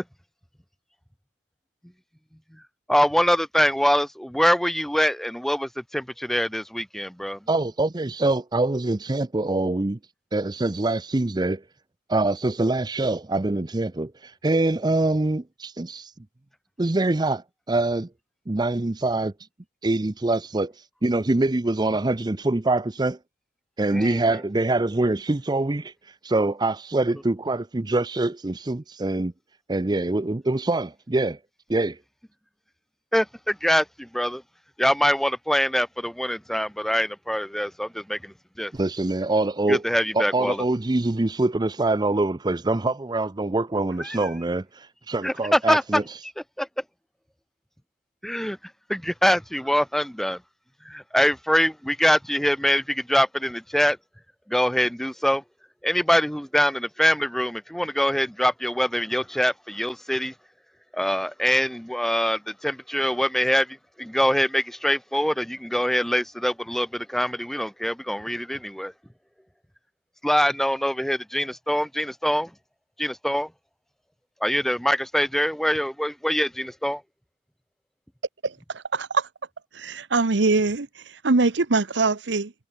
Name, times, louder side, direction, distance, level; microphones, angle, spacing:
voice 1, 2.9-7.4 23.9-24.2 33.1-34.4 34.8-38.7 39.7-40.6 45.2-45.8 46.6-46.7 48.2-48.6 48.9-50.4 50.8-54.0 54.5-55.4 55.8-60.3 60.9-68.9 70.2-72.5 73.0-73.5 74.4-77.0, equal, ahead, 1.1 m, -24 dB
voice 2, 7.5-10.0 10.3-11.6 12.1-16.1 16.8-18.1 18.5-19.3 19.8-20.7 21.0-23.2 23.8-25.9 26.2-29.3 29.7-31.4 31.7-32.0 38.7-39.8 40.1-46.0, right 2 dB, 25° right, 0.6 m, -24 dB
voice 3, 78.4-79.3 79.7-82.5, right 3 dB, 85° right, 1.0 m, -23 dB
head